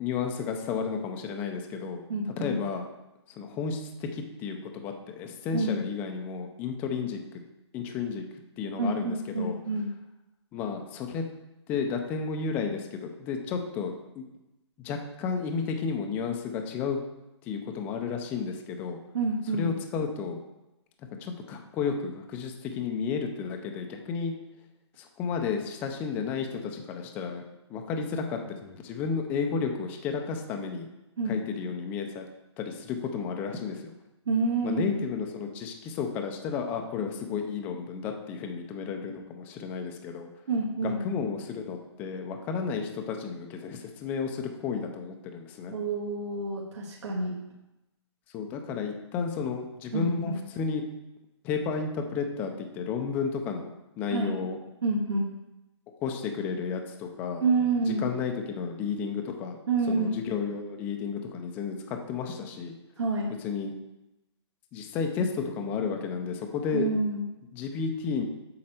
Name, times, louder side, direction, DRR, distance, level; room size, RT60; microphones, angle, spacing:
voice 1, 0.0-2.9 3.3-7.2 7.7-8.2 8.6-9.6 10.5-11.2 11.7-14.2 14.8-17.0 17.4-19.0 19.5-20.4 21.2-24.3 25.0-27.4 27.7-30.9 31.2-32.3 32.6-33.9 34.6-40.3 40.8-45.7 48.3-50.8 51.4-53.7 54.0-54.6 56.0-57.5 57.9-59.6 59.9-62.7 63.4-63.7 64.7-66.9 67.5-68.2, left 5 dB, 10° left, 4 dB, 0.5 m, -32 dB
voice 2, 2.1-2.6 5.5-5.8 8.8-9.9 19.1-19.7 31.2-31.7 34.3-35.0 40.5-41.0 45.7-47.4 49.9-50.4 54.1-54.3 54.8-55.3 57.4-58.0 59.7-60.1 63.0-63.3 66.7-67.3, right 3 dB, 70° right, -4 dB, 1.9 m, -28 dB
7.6 x 6.4 x 4.4 m, 0.95 s
hypercardioid pair, 160°, 15 cm